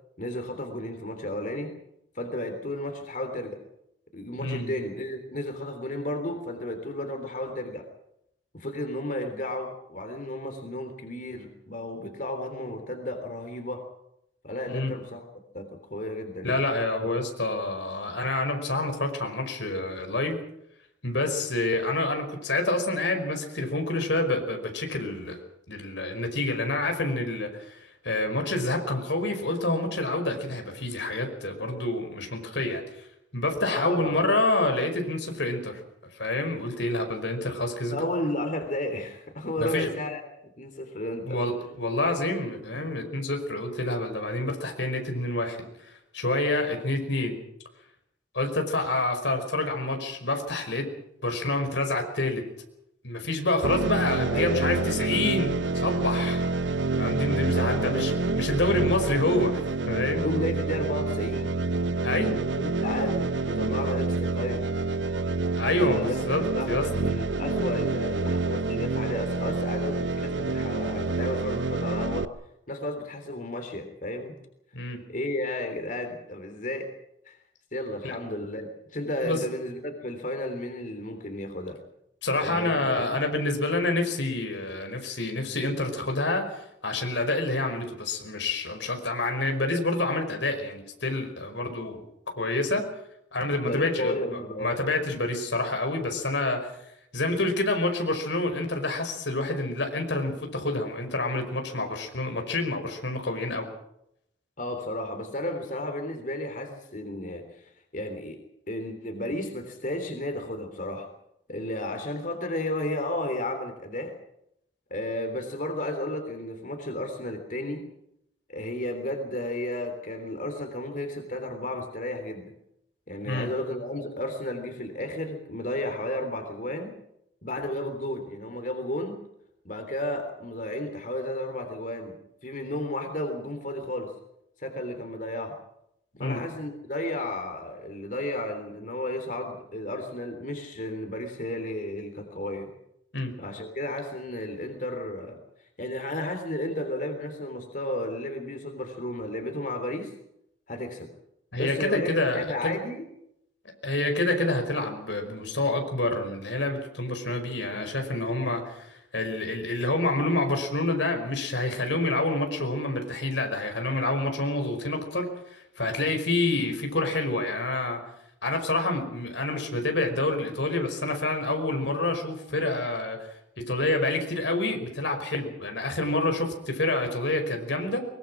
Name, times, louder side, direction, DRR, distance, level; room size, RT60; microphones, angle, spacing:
voice 1, 0.2-1.7 2.1-3.6 4.1-7.9 8.5-13.8 14.4-15.2 15.5-16.6 17.0-17.1 33.6-34.3 37.9-40.2 40.6-41.4 54.3-54.8 57.5-58.0 60.1-61.6 62.6-64.7 65.7-66.3 66.5-72.3 72.7-74.4 75.1-76.9 77.2-77.4 77.7-81.8 82.4-83.2 93.6-94.8 104.6-107.4 107.9-108.4 108.7-111.1 111.5-114.1 114.9-117.9 118.5-122.4 123.1-126.9 127.4-129.2 129.6-134.1 134.6-135.6 136.2-142.7 143.4-145.4 145.8-150.1 150.7-151.1 151.5-153.0, left 1 dB, 45° left, 6 dB, 3.5 m, -33 dB
voice 2, 4.4-4.8 14.7-14.9 16.4-20.4 21.0-25.4 25.7-33.1 33.3-35.8 36.2-38.0 39.6-39.9 41.2-47.4 48.3-50.9 51.2-52.4 53.0-56.5 57.0-60.3 62.0-62.4 65.6-66.9 74.7-75.0 78.0-78.1 79.2-79.4 82.2-92.0 92.4-92.8 93.3-96.7 97.1-103.7 123.3-123.5 136.2-136.4 143.1-143.3 151.5-152.8 153.8-168.0 168.4-173.3 173.6-178.0, left 2 dB, 90° left, 5 dB, 5.3 m, -28 dB
sound 1, 53.6-72.3, right 3 dB, 90° right, 0.9 m, -28 dB
23.0 x 22.5 x 6.2 m, 0.77 s
head